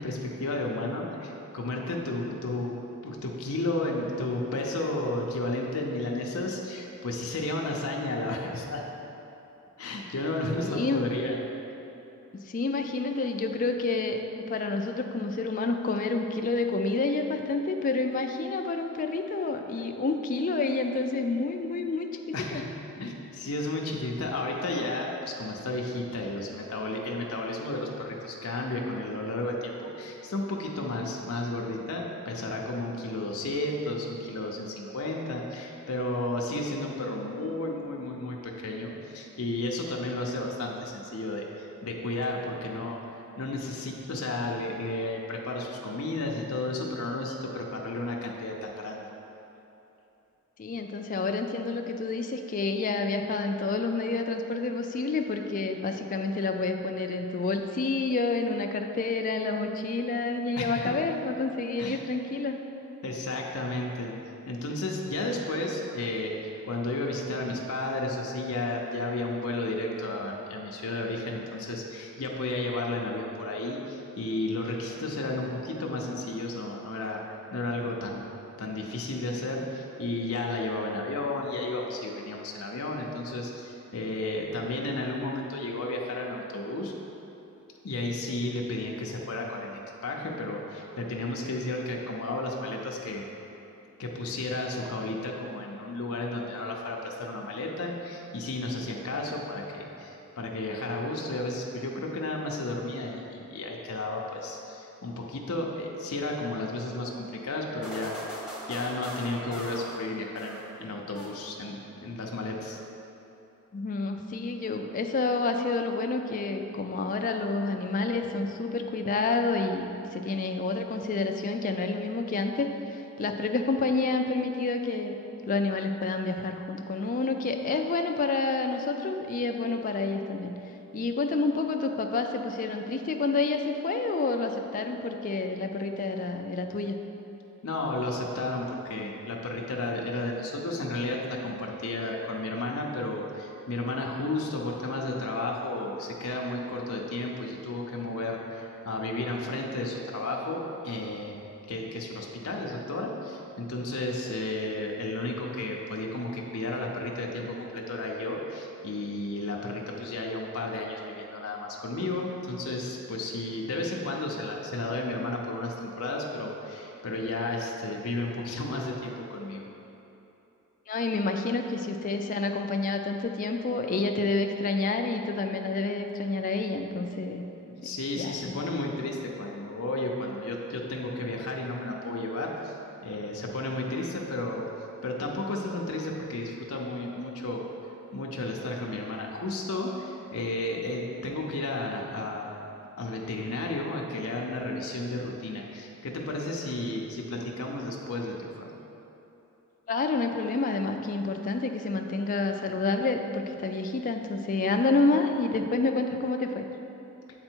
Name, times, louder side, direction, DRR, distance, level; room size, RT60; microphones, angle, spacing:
voice 1, 0.0-8.8 9.8-11.4 22.3-22.7 23.0-41.4 41.8-49.1 60.6-60.9 61.8-62.0 63.0-64.1 64.5-66.3 66.7-77.2 77.5-78.3 78.6-86.9 87.8-93.2 94.0-108.1 108.7-112.8 137.6-151.4 151.7-169.6 177.7-182.7 183.0-184.6 185.0-187.6 188.1-192.6 193.0-198.7, left 2 dB, 80° left, 0 dB, 0.6 m, -33 dB
voice 2, 10.6-11.1 12.3-14.2 14.5-22.2 22.5-22.6 50.6-62.6 113.7-125.1 125.5-130.5 130.9-137.0 170.9-177.4 178.2-178.6 199.9-206.6, left 3 dB, 40° left, 5 dB, 0.4 m, -29 dB
sound 1, 107.8-110.8 111.1-111.8, equal, 5° right, 0.8 m, -40 dB
7.7 x 4.2 x 4.5 m, 3.0 s
head